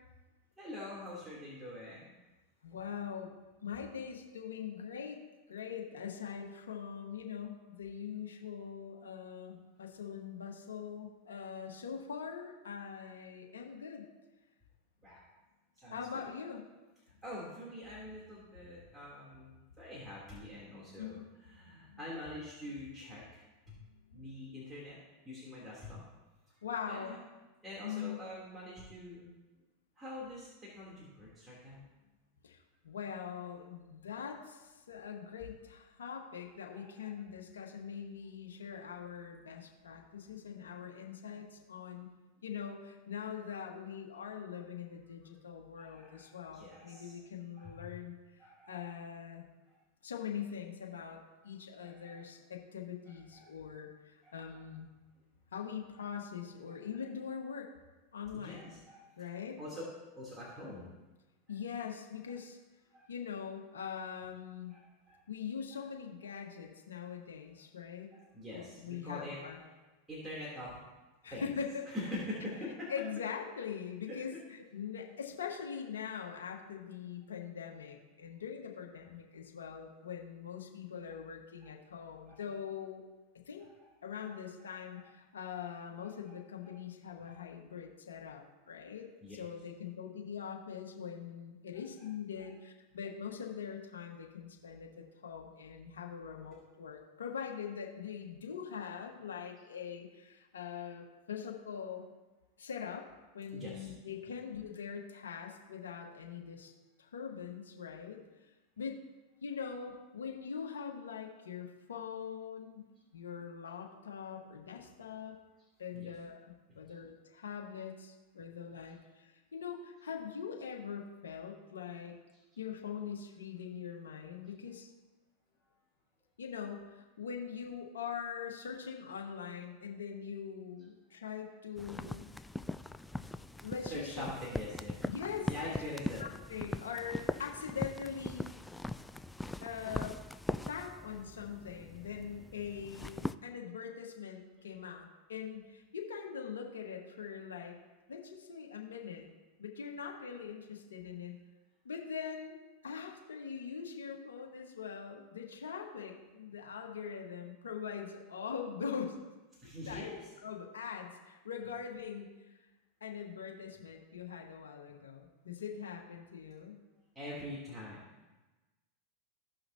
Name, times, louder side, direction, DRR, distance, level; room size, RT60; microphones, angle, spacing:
voice 1, 0.6-2.1 15.0-15.3 15.8-16.2 17.2-23.8 24.1-25.0 25.2-26.0 26.9-27.2 27.6-29.3 30.0-31.8 36.8-37.2 45.8-47.2 47.6-47.9 48.4-48.9 51.8-52.2 53.1-53.5 54.2-54.3 56.0-56.1 58.3-59.0 59.6-59.9 60.1-60.9 62.9-63.0 64.7-65.2 65.7-65.8 68.1-69.7 70.1-70.8 71.3-71.4 71.9-72.9 74.1-74.2 81.1-81.2 82.3-82.4 83.6-83.7 86.0-86.4 86.7-86.8 87.2-87.4 89.2-89.4 103.5-103.9 115.9-116.1 133.8-135.0 135.5-136.2 159.6-160.2 167.1-168.0, left 1 dB, 10° right, -7 dB, 3.2 m, -45 dB
voice 2, 2.6-3.3 3.6-5.2 5.5-14.1 15.9-16.6 21.0-21.2 21.9-22.0 26.6-27.2 27.8-28.2 32.4-32.6 32.8-42.1 42.4-48.1 48.7-49.4 50.0-54.9 55.5-57.7 58.1-58.7 59.2-59.6 61.5-62.6 63.1-64.7 65.3-68.1 68.5-69.6 71.2-71.9 72.9-74.3 74.7-83.0 83.5-83.6 84.0-102.1 102.6-103.1 103.3-106.7 107.0-108.5 108.8-108.9 109.4-115.4 115.8-122.1 122.6-124.9 126.4-132.3 133.6-134.2 135.1-135.8 136.2-138.4 139.6-140.2 140.7-147.7 148.1-149.3 149.6-151.3 151.8-159.2 159.8-160.1 160.4-162.6 163.0-166.8, left 7 dB, 85° left, 1 dB, 1.5 m, -42 dB
sound 1, 131.8-143.4, left 2 dB, 5° left, 0.3 m, -41 dB
16.0 x 5.8 x 2.8 m, 1.1 s
hypercardioid pair, 100°, 0 cm